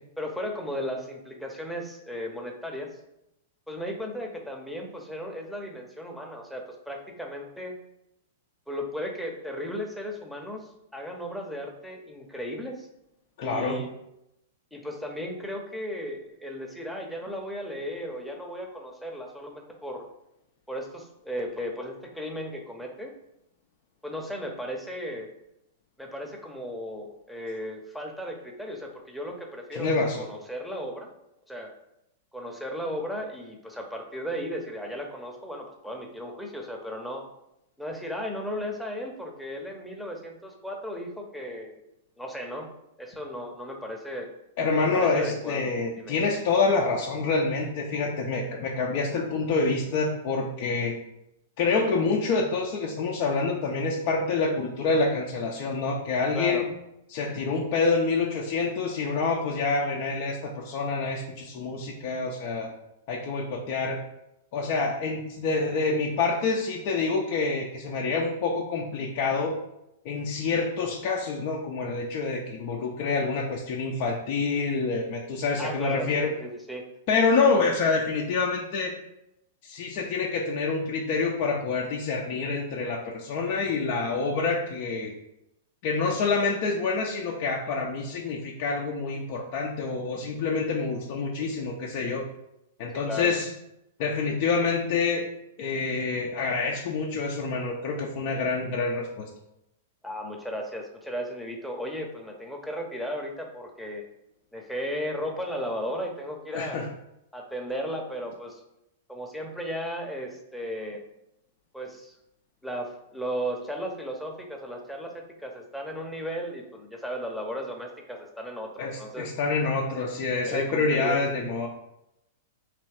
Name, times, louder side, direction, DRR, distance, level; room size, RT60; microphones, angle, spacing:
voice 1, 0.2-2.9 3.7-7.7 8.7-12.9 13.4-13.9 14.7-20.1 20.7-23.1 24.0-25.3 26.0-31.1 31.5-31.7 32.3-37.2 37.8-41.8 42.2-42.7 43.0-44.3 44.8-45.6 46.0-46.1 56.3-56.7 75.6-76.8 93.0-93.4 100.0-104.0 104.5-106.8 107.3-108.6 109.1-111.0 111.7-112.1 112.6-119.3 120.4-121.2, equal, ahead, 1 dB, 0.8 m, -35 dB
voice 2, 13.4-13.8 29.7-30.3 44.6-51.0 51.6-56.7 57.1-62.7 63.1-64.0 64.5-69.6 70.0-76.3 77.1-79.0 79.6-85.1 85.8-92.2 92.8-93.5 94.0-95.3 95.6-99.3 106.5-106.9 118.8-121.7, left 4 dB, 50° left, -2 dB, 0.6 m, -27 dB
3.3 x 3.1 x 4.7 m, 0.83 s
figure-of-eight pair, 100°, 0 cm